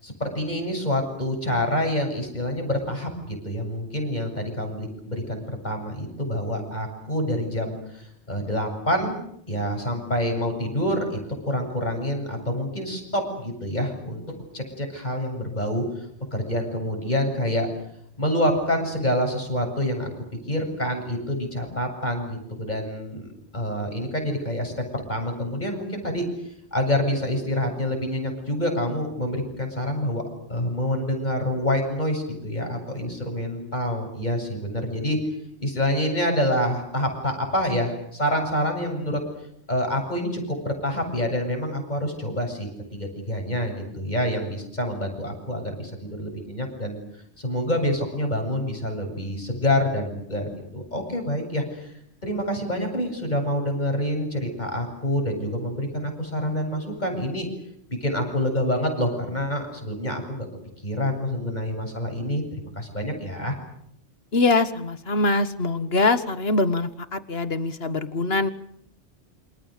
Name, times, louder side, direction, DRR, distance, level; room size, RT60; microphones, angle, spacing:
voice 1, 0.0-9.1 9.5-11.2 11.4-17.7 18.2-20.1 20.5-26.3 26.7-30.2 30.5-35.2 35.6-39.2 39.7-47.0 47.4-51.9 52.2-57.5 58.0-60.5 60.8-63.5, left 1 dB, 40° left, 3 dB, 8.1 m, -27 dB
voice 2, 64.3-68.5, left 3 dB, 60° left, 13 dB, 1.8 m, -23 dB
28.5 x 27.0 x 6.8 m, 0.72 s
omnidirectional pair, 1.2 m